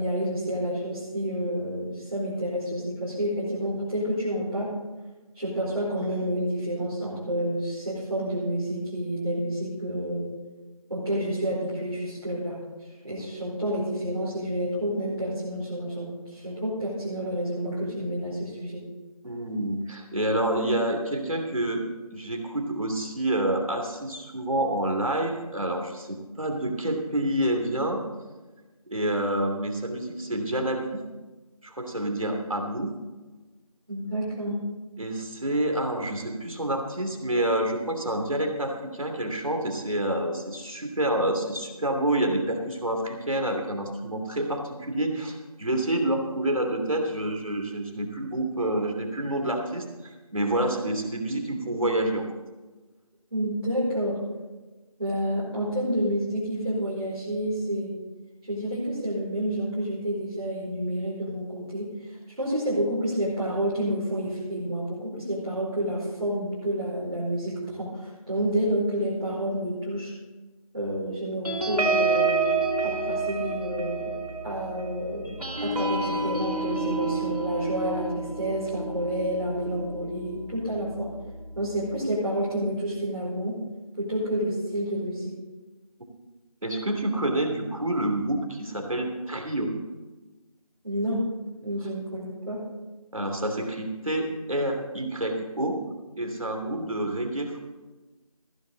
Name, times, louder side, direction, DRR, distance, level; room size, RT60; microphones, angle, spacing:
voice 1, 0.0-4.7 5.4-10.3 10.9-12.6 13.0-18.8 33.9-34.6 53.3-54.2 55.0-58.0 58.5-61.9 62.4-70.1 70.7-72.4 72.8-74.1 74.4-75.3 75.6-81.1 81.6-83.6 84.0-85.4 90.8-91.2 91.6-92.6, equal, 45° right, -9 dB, 4.7 m, -29 dB
voice 2, 19.2-21.8 22.1-28.0 28.9-31.0 31.6-32.9 35.0-52.3 86.6-89.7 93.1-95.8 96.2-97.6, right 1 dB, 65° right, 3 dB, 2.9 m, -28 dB
sound 1, 71.4-80.4 80.8-81.0 81.3-81.6, right 3 dB, 85° right, 2.9 m, -29 dB
14.5 x 12.5 x 4.1 m, 1.2 s
figure-of-eight pair, 180°, 19 cm